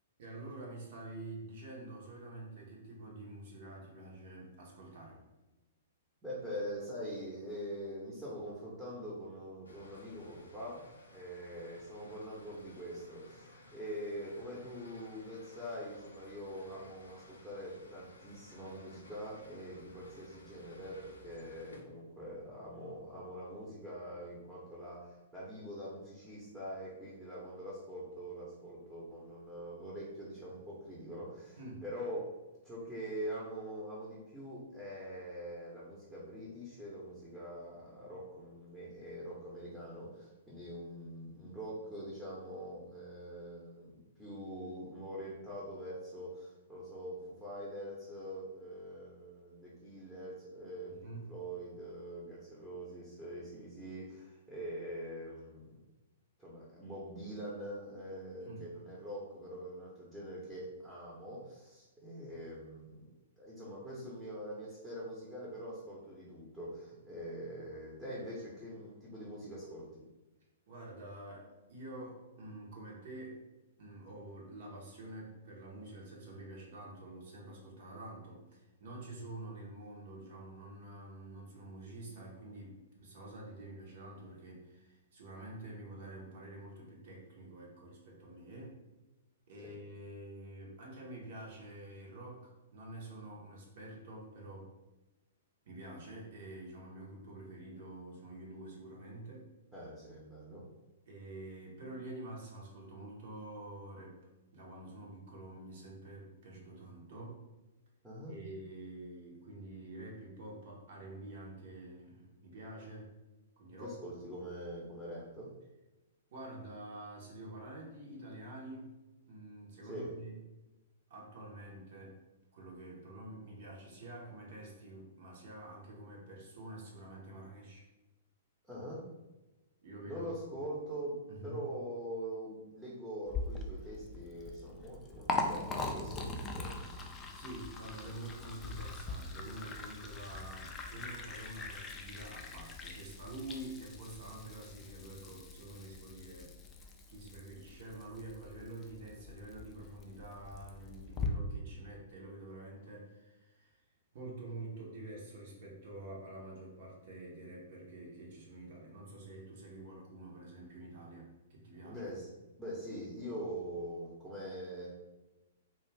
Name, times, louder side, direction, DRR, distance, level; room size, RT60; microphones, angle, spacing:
voice 1, 0.2-5.2 31.6-31.9 50.8-51.3 58.4-58.7 70.7-73.4 73.8-88.8 89.5-94.7 95.7-99.5 101.1-104.3 104.5-107.4 108.3-113.1 113.6-114.0 116.3-119.0 119.3-120.4 121.1-122.2 122.5-127.8 129.8-130.7 131.3-131.6 137.3-146.5 147.1-153.8 154.1-162.0, right 2 dB, 55° right, -3 dB, 0.8 m, -48 dB
voice 2, 6.2-10.8 11.1-32.3 32.6-55.8 56.4-70.0 89.6-89.7 99.7-100.6 108.0-108.4 113.8-115.5 119.8-120.1 128.6-129.0 130.0-136.7 161.8-162.3 162.6-164.9, equal, 5° right, -7 dB, 0.8 m, -44 dB
sound 1, 9.7-21.8, left 2 dB, 80° left, 0.5 m, -58 dB
Liquid, 133.3-151.3, left 3 dB, 20° left, 0.3 m, -42 dB
2.4 x 2.3 x 3.2 m, 1.1 s
figure-of-eight pair, 115°, 0 cm